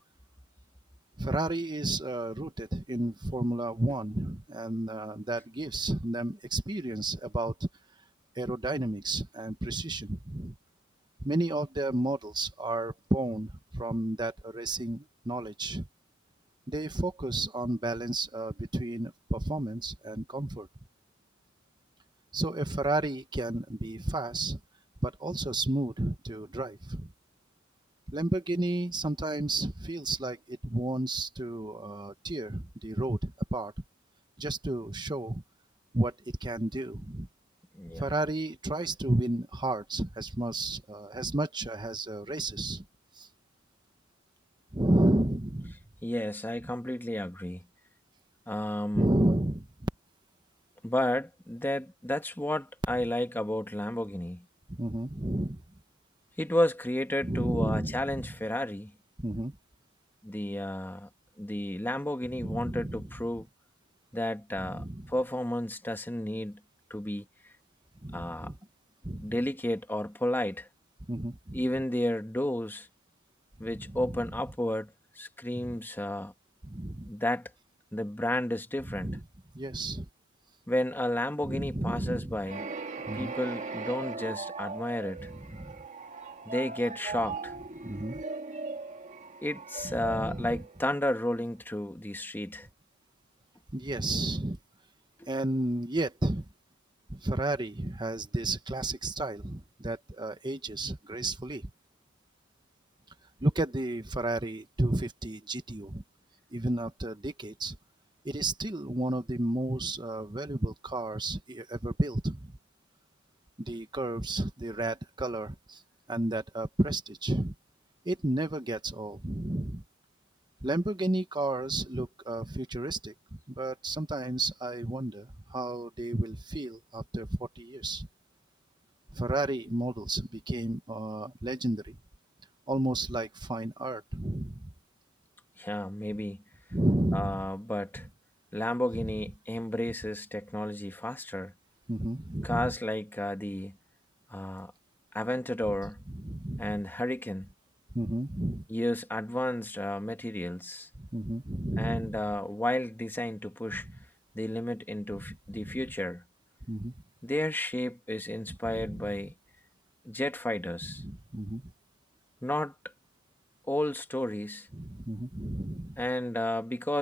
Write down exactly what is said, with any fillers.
Ferrari is uh, rooted in Formula One, and uh, that gives them experience about aerodynamics and precision. Many of their models are born from that racing knowledge. They focus on balance uh, between performance and comfort. So a Ferrari can be fast but also smooth to drive. Lamborghini sometimes feels like it wants to uh, tear the road apart just to show what it can do. Yeah. Ferrari tries to win hearts as much uh, as much as uh, races. Yes, I completely agree. Um, but that that's what I like about Lamborghini. Hmm. It was created to uh, challenge Ferrari. Hmm. The uh, the Lamborghini wanted to prove that uh, performance doesn't need to be uh, delicate or polite. Hmm. Even their doors, which open upward, screams uh, that the brand is different. Yes. When a Lamborghini passes by, people don't just admire it, they get shocked. Hmm. It's uh, like thunder rolling through the street. Yes. And yet, Ferrari has this classic style that uh, ages gracefully. Look at the Ferrari two fifty G T O. Even after decades, it is still one of the most uh, valuable cars e- ever built. The curves, the red color, and that uh, prestige. It never gets old. Lamborghini cars look uh, futuristic, but sometimes I wonder how they will feel after forty years. Ferrari models became uh, legendary, almost like fine art. Yeah, maybe. Uh, but Lamborghini embraces technology faster. Hmm. Cars like uh, the uh, Aventador and Hurricane Hmm. use advanced uh, materials Hmm. and uh, while designed to push the limit into f- the future. Hmm. Their shape is inspired by jet fighters, Hmm. not old stories. Hmm. And uh, because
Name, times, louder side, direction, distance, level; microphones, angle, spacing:
voice 1, 1.2-7.7 8.3-10.5 11.2-15.9 16.7-20.7 22.3-24.6 25.0-27.1 28.1-33.7 34.4-35.4 35.9-37.3 37.9-42.8 43.1-43.3 44.7-45.7 48.9-49.9 54.8-55.6 57.2-58.3 59.2-59.6 62.4-63.0 64.6-65.1 68.0-68.6 69.0-69.4 71.1-71.6 73.6-73.7 75.6-75.7 76.6-77.1 78.9-79.2 79.5-80.1 81.4-82.4 83.1-83.3 85.2-85.8 87.8-88.2 89.8-90.6 93.7-94.6 95.3-96.4 97.1-101.7 103.4-106.0 106.5-107.8 108.2-112.5 113.6-115.8 116.1-117.5 118.0-119.8 120.6-128.1 129.1-132.0 132.7-134.7 136.7-137.4 141.9-142.7 146.2-146.8 147.9-148.6 151.0-152.1 153.7-153.8 155.3-155.4 155.6-155.8 156.7-156.9 158.6-159.1 161.0-161.6 164.7-166.0, right 1 dB, 20° right, 1.1 m, -32 dB
voice 2, 37.7-38.1 46.0-47.6 48.5-49.1 50.8-54.4 56.4-58.9 60.2-61.1 61.4-63.5 64.1-66.6 66.9-67.2 68.1-68.5 69.1-70.7 71.5-72.9 73.6-76.3 77.1-77.5 77.9-79.1 80.7-82.7 83.1-85.3 86.4-87.5 89.4-92.7 95.2-95.3 135.6-136.4 137.1-138.1 138.5-141.5 142.4-143.8 144.3-144.7 145.1-146.0 146.6-147.5 148.7-150.9 151.8-153.9 154.3-156.2 157.2-159.3 160.0-161.0 162.4-162.7 163.7-164.7 166.0-167.0, left 1 dB, 10° left, 1.5 m, -32 dB
sound 1, 82.5-91.2, right 4 dB, 35° right, 1.7 m, -39 dB
head